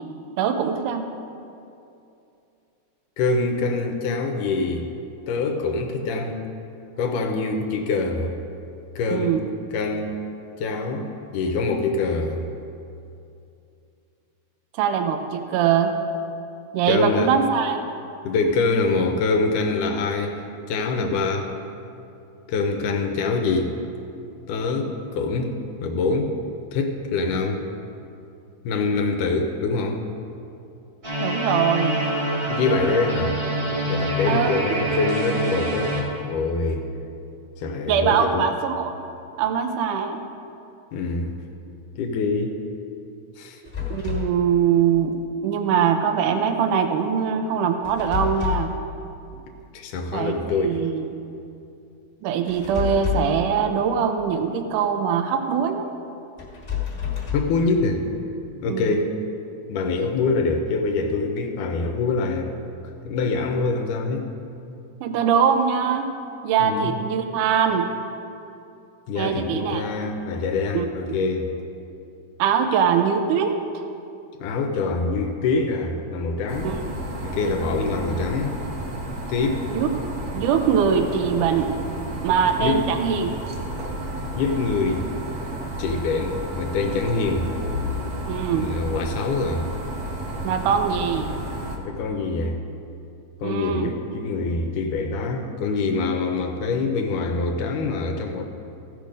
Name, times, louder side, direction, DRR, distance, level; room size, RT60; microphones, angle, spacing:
voice 1, 0.4-1.1 9.1-9.4 14.8-15.9 16.7-17.8 31.2-32.0 34.3-34.8 37.9-38.9 39.4-40.3 43.9-45.2 45.4-48.7 50.1-50.3 50.6-51.1 52.2-55.9 58.7-59.0 65.0-66.1 66.4-67.9 69.1-69.9 70.7-70.9 72.4-73.9 76.6-76.8 79.7-79.9 80.3-81.7 82.2-83.3 88.3-88.7 90.4-91.3 93.4-93.9, right 7 dB, 90° right, 7 dB, 2.2 m, -22 dB
voice 2, 3.2-4.9 5.3-6.4 7.0-8.4 9.0-9.4 9.7-10.2 10.6-11.0 11.3-12.4 16.9-17.3 18.2-20.4 20.7-21.5 22.5-23.8 24.5-26.4 26.7-27.6 28.6-30.0 32.5-33.4 33.9-36.8 37.6-38.5 40.9-41.4 42.0-42.6 43.4-43.6 49.3-49.4 49.7-50.8 57.3-58.1 58.6-59.2 59.7-62.6 62.8-64.3 66.6-67.0 69.1-71.6 74.4-76.7 77.2-78.6 79.3-79.6 82.6-82.8 84.4-85.1 85.8-87.5 88.5-89.7 91.8-92.6 93.4-98.4, left 3 dB, 90° left, 4 dB, 2.3 m, -25 dB
sound 1, 31.0-36.0, equal, 30° right, 1.2 m, -25 dB
sound 2, 43.7-44.4 47.8-48.8 52.5-53.5 56.4-57.6, left 9 dB, 35° left, 1.4 m, -28 dB
sound 3, 76.5-91.8, right 1 dB, 65° right, 1.2 m, -32 dB
14.5 x 6.4 x 5.1 m, 2.6 s
omnidirectional pair, 3.5 m